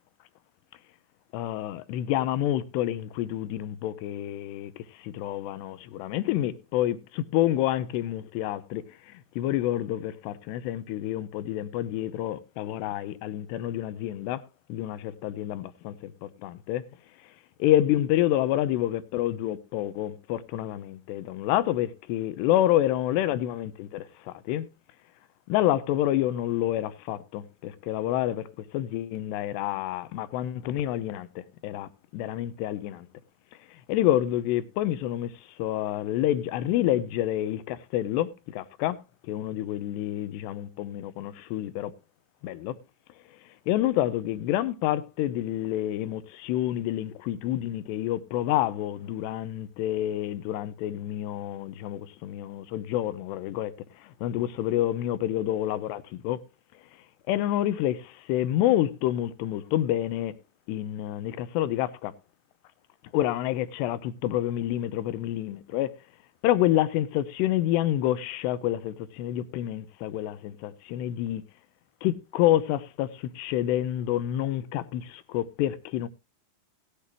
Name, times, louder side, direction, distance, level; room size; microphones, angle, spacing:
voice 1, 1.3-4.7 5.0-14.4 14.7-16.9 17.6-24.7 25.5-33.1 33.7-41.9 42.4-42.8 43.7-53.7 54.0-56.4 57.3-60.4 60.7-62.1 63.1-65.9 66.4-71.4 72.0-76.1, left 13 dB, 80° left, 2.8 m, -28 dB
18.0 x 8.4 x 3.0 m
omnidirectional pair, 5.1 m